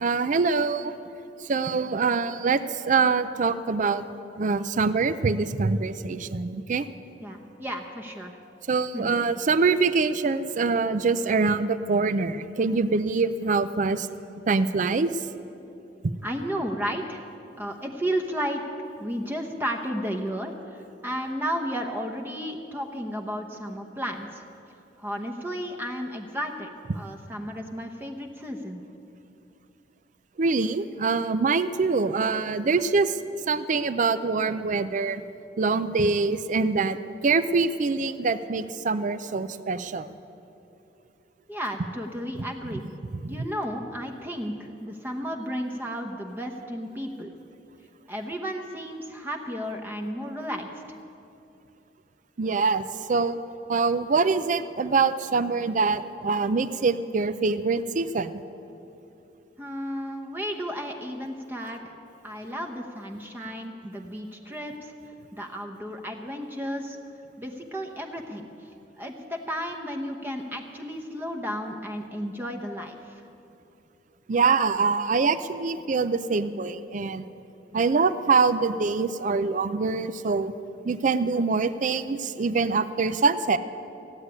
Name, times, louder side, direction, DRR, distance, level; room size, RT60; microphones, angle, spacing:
voice 1, 0.0-0.9 1.4-4.0 4.4-6.8 8.7-14.1 14.5-15.1 30.4-33.2 33.5-35.2 35.6-37.0 37.2-40.1 43.2-43.4 52.4-53.4 53.7-58.3 74.3-77.2 77.7-80.5 80.8-83.6, right 4 dB, 45° right, 12 dB, 0.5 m, -24 dB
voice 2, 7.2-8.4 8.9-9.2 16.2-17.2 17.6-18.6 19.0-24.4 25.0-28.8 41.5-42.9 43.2-47.3 48.1-50.7 59.6-61.9 62.2-64.9 65.3-67.0 67.4-68.5 69.0-73.2, equal, 10° right, 3 dB, 0.9 m, -33 dB
15.5 x 8.1 x 9.7 m, 2.8 s
head